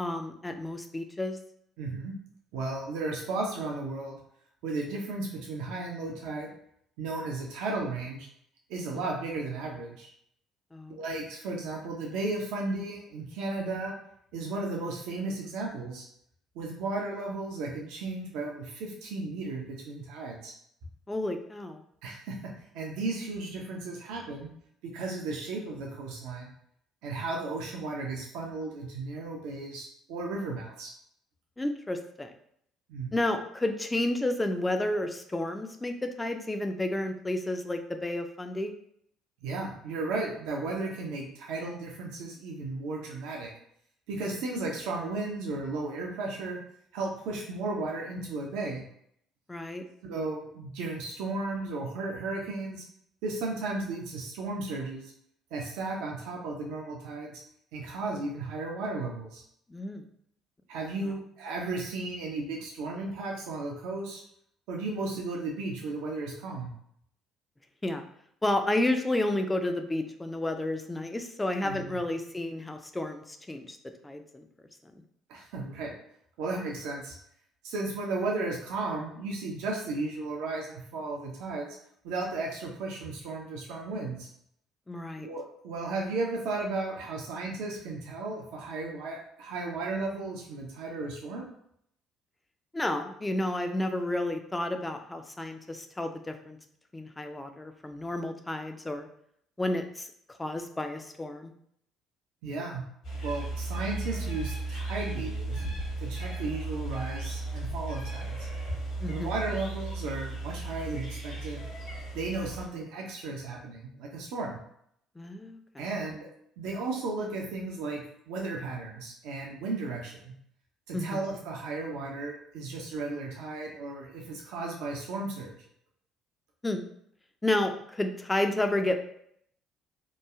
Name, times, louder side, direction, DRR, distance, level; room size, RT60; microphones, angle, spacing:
voice 1, 0.0-1.4 10.7-11.0 21.1-21.8 31.6-32.3 33.1-38.7 49.5-49.8 59.7-60.0 67.8-68.0 68.4-73.8 74.0-74.5 84.9-85.3 92.7-96.6 96.9-99.1 99.6-100.1 100.4-101.5 109.0-109.4 115.2-115.9 120.9-121.3 126.6-126.8 127.4-129.0, left 1 dB, 15° left, 6 dB, 0.4 m, -31 dB
voice 2, 1.8-2.1 2.5-4.2 4.6-6.5 7.0-8.3 8.7-10.1 10.9-13.9 14.3-16.0 16.5-20.5 22.0-24.5 24.8-26.5 27.0-30.9 32.9-33.1 39.4-43.5 44.1-46.6 46.9-48.8 50.0-52.8 53.2-55.1 55.5-57.4 57.7-59.4 60.7-64.2 64.7-66.7 71.6-71.9 75.3-76.0 76.4-77.2 77.6-81.8 82.0-84.3 85.2-91.5 102.4-102.8 103.2-105.6 106.0-108.8 109.1-111.7 112.1-114.6 115.8-116.3 116.6-120.3 120.9-125.6, right 3 dB, 60° right, -1 dB, 0.5 m, -34 dB
sound 1, 103.0-112.7, right 2 dB, 55° left, 1.1 m, -35 dB
3.0 x 2.3 x 2.3 m, 0.70 s
figure-of-eight pair, 50°, 0 cm